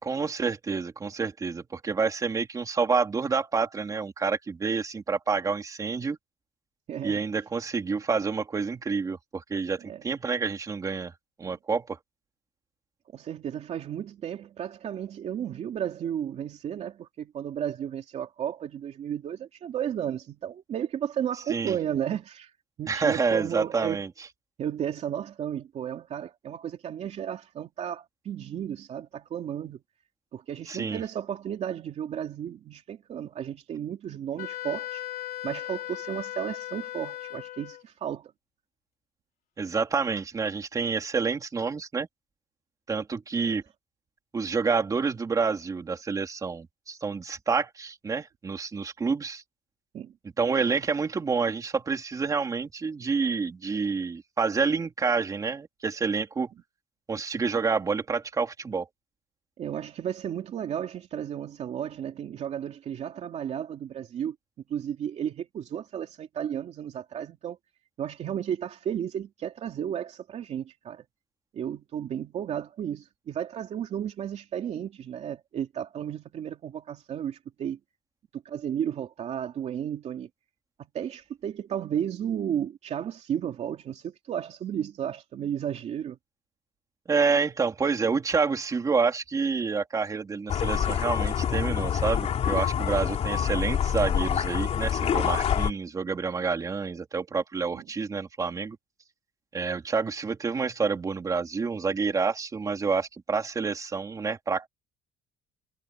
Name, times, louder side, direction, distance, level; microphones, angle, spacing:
voice 1, 0.0-6.2 7.0-11.1 11.4-12.0 21.5-21.8 22.9-24.1 30.7-31.0 39.6-42.1 42.9-43.6 44.3-49.4 50.4-56.5 57.1-58.9 87.1-98.8 99.5-104.7, right 5 dB, 20° right, 3.3 m, -28 dB
voice 2, 6.9-7.3 9.8-10.0 11.4-11.5 13.1-22.5 22.8-24.0 24.6-29.8 30.3-35.0 35.4-38.3 49.9-50.1 59.6-64.3 64.7-67.6 68.0-71.0 71.5-77.8 78.3-80.3 80.8-86.2 97.7-97.8, right 9 dB, 40° right, 2.7 m, -33 dB
Wind instrument woodwind instrument, 34.4-37.8, left 14 dB, 60° left, 3.6 m, -37 dB
sound 1, 90.5-95.7, left 8 dB, 35° left, 3.4 m, -26 dB
cardioid pair, 175°, 18 cm